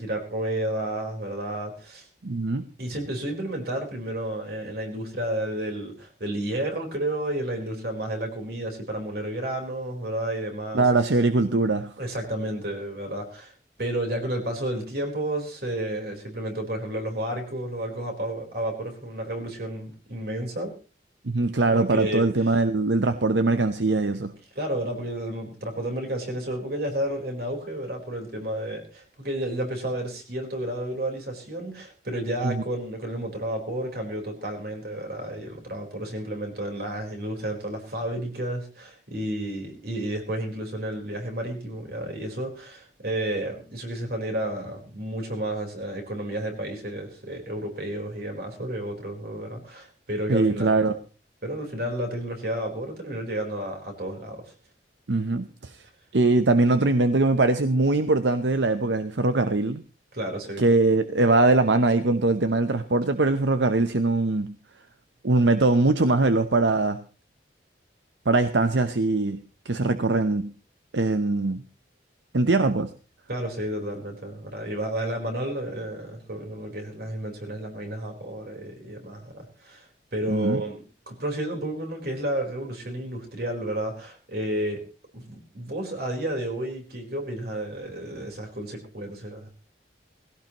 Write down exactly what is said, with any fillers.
tirar ruedas, ¿verdad? Ujú. Y se empezó a implementar primero en, en la industria del, del hierro, creo, y en la industria más de la comida, así para moler granos, ¿verdad? Y demás. Claro, así agricultura. Exactamente, ¿verdad? Pero ya con el paso del tiempo se, se implementó, por ejemplo, los barcos. Los barcos a, pa- a vapor fue una revolución inmensa, Ujú, claro, para todo el porque, tema del, del transporte de mercancía y eso. claro, ¿verdad? Porque el transporte de mercancías en esa época ya estaba en auge, ¿verdad? Por el tema de... Porque ya, ya empezó a haber cierto grado de globalización, pero ya Ujú. con, con el motor a vapor cambió totalmente, ¿verdad? Y el motor a vapor se implementó en las industrias, en todas las fábricas y, y después incluso en el viaje marítimo, ¿ya? Y eso eh, hizo que se expandiera mucho más eh, economías de países eh, europeos y demás sobre otros, ¿verdad? Pero que al Sí, final... claro. Pero al final la tecnología de vapor terminó llegando a, a todos lados. Ujú. Y también otro invento que me parece muy importante de la época es el ferrocarril, Claro, sí. que va de la mano ahí con todo el tema del transporte, pero el ferrocarril siendo un, un método mucho más veloz para, para distancias así que se recorren en, en tierra, pues. Claro, sí, totalmente. ¿Verdad? Y va, va de la mano eh, con, con lo que es las invenciones de las máquinas a vapor eh, y demás, ¿verdad? Ujú. Pero co- procediendo un poco con lo que es la revolución industrial, ¿verdad? Eh, vos a día de hoy, ¿qué, qué opinas de, de esas consecuencias?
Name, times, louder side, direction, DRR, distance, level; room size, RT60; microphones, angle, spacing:
voice 1, 0.0-2.1 2.8-10.9 12.0-13.5 13.8-20.7 21.7-22.2 24.1-24.2 24.5-50.9 51.4-54.5 60.1-60.6 73.3-79.8 80.1-84.8 85.1-89.5, right 1 dB, 60° right, 2 dB, 4.4 m, -31 dB
voice 2, 2.2-2.6 10.7-11.9 21.2-24.3 32.4-32.6 50.3-51.0 55.1-55.8 56.1-59.8 60.6-64.5 65.2-67.0 68.3-70.5 70.9-71.6 72.3-72.9 80.3-80.6, right 2 dB, 80° right, 10 dB, 0.9 m, -22 dB
19.0 x 16.5 x 3.1 m, 0.33 s
head